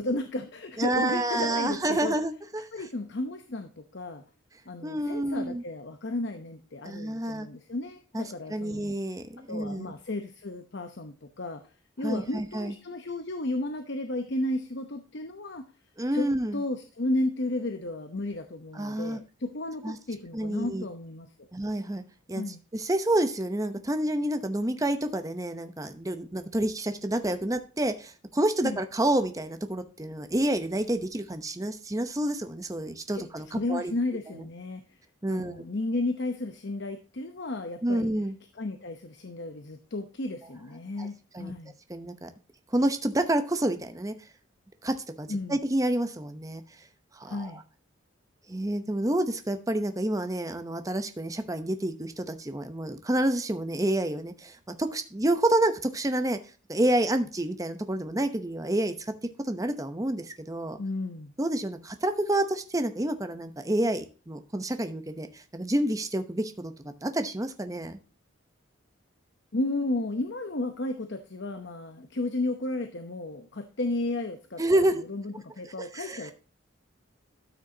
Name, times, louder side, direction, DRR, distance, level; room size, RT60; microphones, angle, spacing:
voice 1, 0.0-2.2 2.7-4.2 4.7-8.9 9.5-11.6 12.0-15.7 16.1-21.3 22.3-22.6 28.6-28.8 33.1-35.0 35.3-38.1 38.5-41.7 45.3-45.6 47.2-47.6 60.8-61.3 69.5-76.3, left 2 dB, 55° left, 7 dB, 0.8 m, -33 dB
voice 2, 0.8-2.6 4.8-5.6 6.8-7.5 8.1-9.9 12.0-12.7 16.0-16.6 18.7-19.2 19.8-20.0 20.3-20.9 21.5-22.0 22.3-22.4 22.7-33.9 34.3-34.4 35.2-35.5 37.8-38.3 41.0-41.1 41.3-41.5 41.9-42.3 42.7-44.1 44.8-46.6 47.1-47.6 48.5-56.4 56.7-59.1 59.4-60.8 61.4-68.0 74.6-75.0 75.9-76.3, right 1 dB, 15° right, 8 dB, 0.8 m, -28 dB
12.5 x 6.3 x 2.8 m, 0.35 s
head